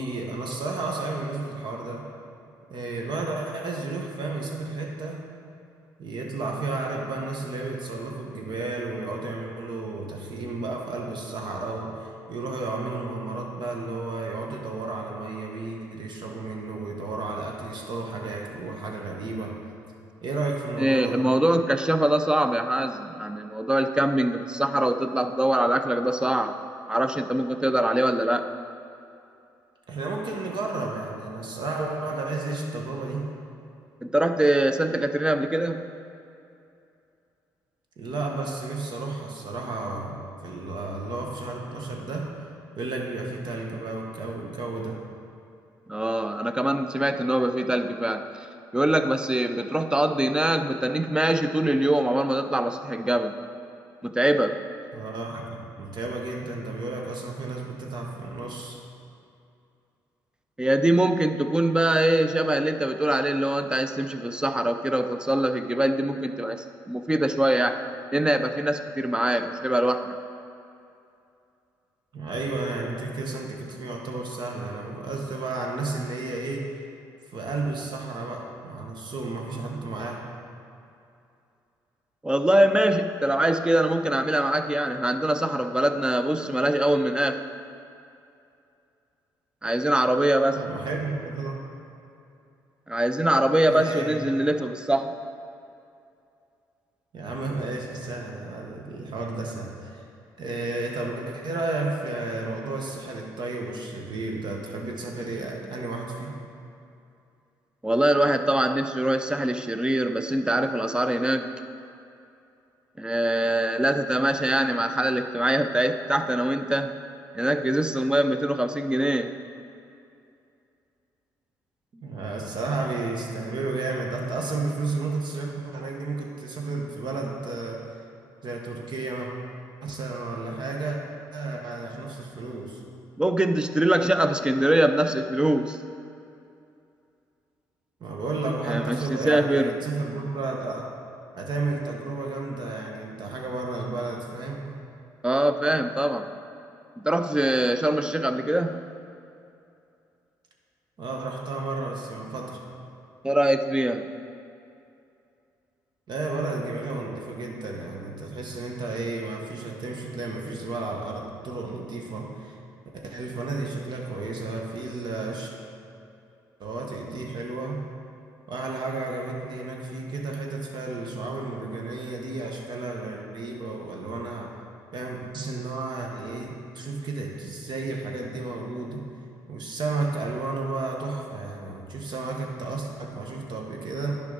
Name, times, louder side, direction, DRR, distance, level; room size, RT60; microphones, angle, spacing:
voice 1, 0.0-2.0 2.7-5.2 6.0-19.6 20.2-21.2 29.9-33.3 38.0-42.3 42.8-45.0 54.9-58.8 72.1-76.7 77.3-80.2 90.6-91.6 93.7-94.1 97.1-100.0 100.4-106.4 121.9-127.8 128.4-129.3 129.8-131.0 131.3-132.8 138.0-140.9 141.3-144.6 151.0-152.6 156.1-162.6 163.0-165.5 166.6-167.9 168.5-174.5 174.9-179.1 179.5-184.2, right 3 dB, 55° right, 0 dB, 1.4 m, -32 dB
voice 2, 20.8-26.6 26.9-28.5 34.0-35.8 45.9-48.5 48.7-53.3 54.0-54.6 60.6-67.8 68.1-70.1 82.2-87.4 89.6-90.6 92.9-95.1 107.8-111.5 113.0-116.9 117.3-119.4 133.2-135.8 138.7-139.7 145.2-146.3 147.0-148.8 153.2-154.1, right 1 dB, 10° right, 8 dB, 0.5 m, -23 dB
10.5 x 5.2 x 4.0 m, 2.6 s
supercardioid pair, 60°, 9 cm